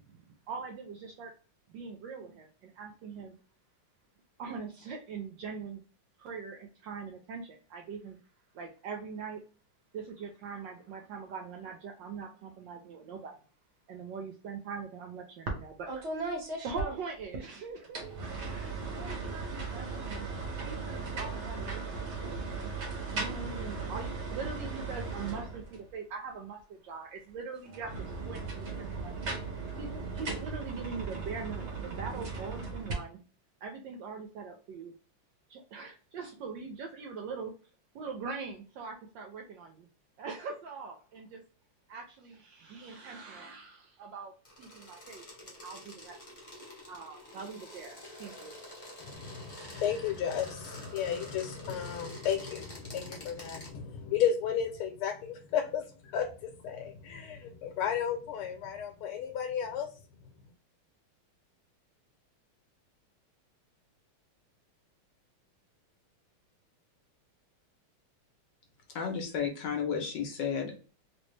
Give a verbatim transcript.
all I did was just start being real with him and asking him honest and genuine prayer and time and attention. I gave him, like, every night, this is your time, my, my time with God, and I'm not I'm not compromising it with nobody. And the more you spend time with him, I'm lecturing you now. But oh, nice. The whole point is, literally, he says a mustard seed of faith. I have a mustard jar. It's literally you have to squint. He's, he's literally giving you the bare minimum. The battle's already been won. Everything's already set up for you. Just, just believe, just even a little, little grain, so I can start working on you. That's all. And just actually be intentional about keeping my faith, and I'll do the rest. Um, I'll leave it there. Thank you. Thank you, Jess. Yeah, you just, um, thank you. Thank you for that. You just went into exactly what I was about to say. Right on point, right on point. Anybody else? I'll just say kind of what she said.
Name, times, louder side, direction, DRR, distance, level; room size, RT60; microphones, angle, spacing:
voice 1, 0.5-1.3 1.7-3.3 4.4-5.8 6.2-8.2 8.5-9.4 9.9-13.3 13.9-16.0 16.6-20.3 20.6-22.4 23.1-27.9 28.3-29.3 29.8-33.2 33.6-34.9 35.5-37.5 37.9-39.9 40.2-41.4 41.9-46.2 46.9-48.5, right 5 dB, 75° right, 3 dB, 1.1 m, -42 dB
sound 1, 15.5-15.6 15.9-17.4 17.8-25.9 27.6-32.9, right 4 dB, 55° right, 0.8 m, -37 dB
sound 2, 44.4-53.7, left 1 dB, 25° left, 0.7 m, -48 dB
voice 2, 49.0-59.9, left 8 dB, 85° left, 4 dB, 1.5 m, -33 dB
voice 3, 68.9-70.8, left 6 dB, 70° left, 3 dB, 1.2 m, -32 dB
3.2 x 2.8 x 3.1 m, 0.37 s
omnidirectional pair, 2.3 m